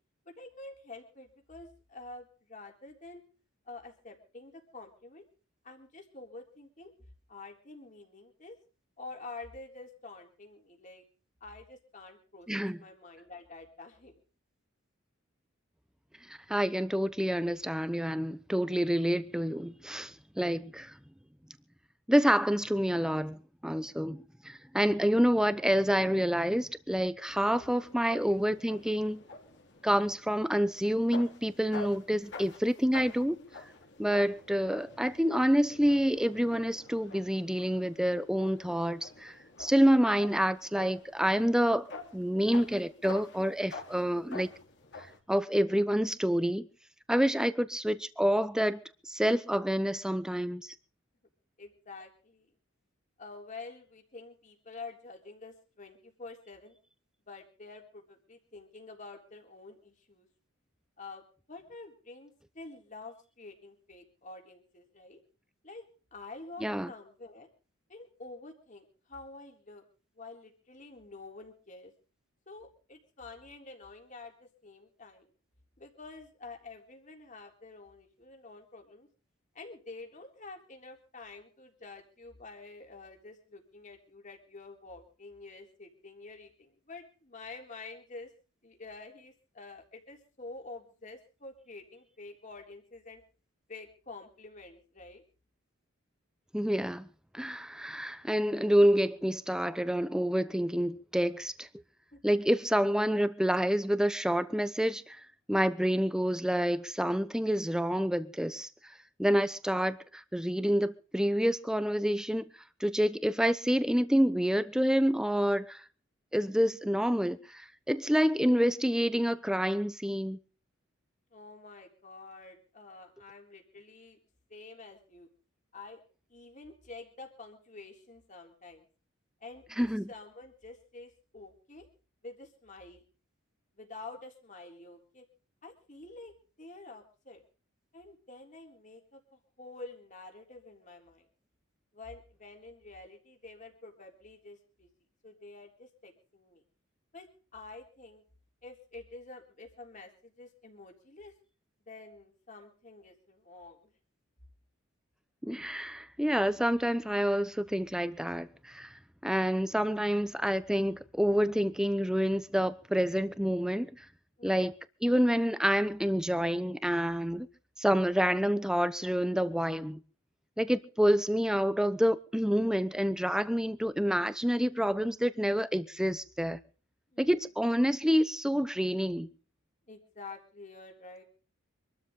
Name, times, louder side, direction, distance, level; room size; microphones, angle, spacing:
voice 1, 0.3-3.2 3.7-5.2 5.6-6.9 7.3-8.6 9.0-11.0 11.4-14.2 27.6-27.9 39.6-39.7 47.2-47.5 51.6-52.5 53.2-56.8 57.3-60.3 61.0-65.2 65.6-65.9 66.1-67.5 67.9-69.8 70.2-71.9 72.5-75.3 75.8-79.1 79.5-88.3 88.6-93.2 93.7-95.2 102.1-102.3 121.3-124.2 124.5-125.3 125.7-126.0 126.3-128.9 129.4-131.9 132.2-133.0 133.8-135.2 135.6-137.4 137.9-141.3 141.9-144.9 145.2-146.6 147.1-148.2 148.6-151.4 151.9-153.9 164.4-164.7 177.1-177.4 179.9-181.2, left 3 dB, 40° left, 3.7 m, -48 dB
voice 2, 12.5-12.8 16.5-20.9 22.1-29.2 29.8-33.4 34.0-41.9 42.1-44.5 45.3-46.7 47.1-48.8 49.1-50.7 66.6-66.9 96.5-97.1 97.3-101.7 102.2-105.2 105.5-108.7 109.2-112.4 112.8-115.8 116.3-120.4 129.8-130.0 155.4-158.9 159.2-164.0 164.4-164.7 165.0-167.5 167.8-170.0 170.6-176.6 177.2-179.3, equal, 5° right, 0.9 m, -28 dB
sound 1, 27.3-45.2, left 3 dB, 55° left, 4.0 m, -48 dB
25.5 x 13.0 x 3.8 m
head